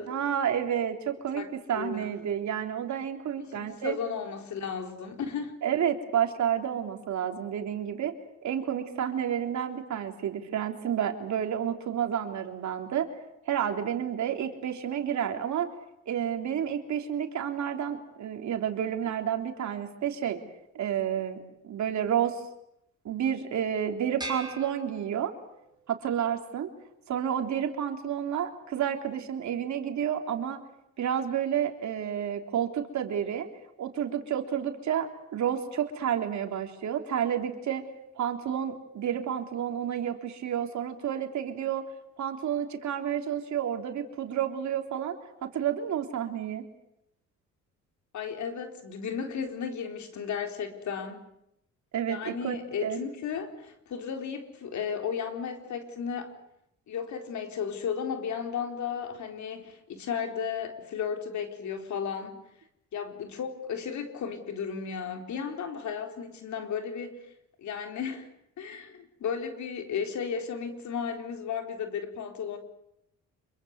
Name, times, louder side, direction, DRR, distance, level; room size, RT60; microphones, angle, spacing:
voice 1, 0.1-1.4 1.7-4.0 5.6-8.1 8.4-13.1 13.5-15.7 16.1-20.4 20.7-22.4 23.1-25.3 25.9-26.7 27.1-30.6 31.0-33.5 33.8-37.8 38.2-41.9 42.2-45.2 45.4-46.6 51.9-53.0, right 9 dB, 70° right, 5 dB, 3.6 m, -30 dB
voice 2, 1.7-2.1 3.5-5.6 48.1-51.2 52.1-56.3 56.9-62.4 62.9-67.2 67.6-68.3 68.6-72.6, left 7 dB, 70° left, 5 dB, 4.2 m, -34 dB
sound 1, 24.2-25.7, right 2 dB, 15° right, 6.4 m, -40 dB
26.5 x 23.0 x 8.2 m, 0.82 s
cardioid pair, 90°, 30 cm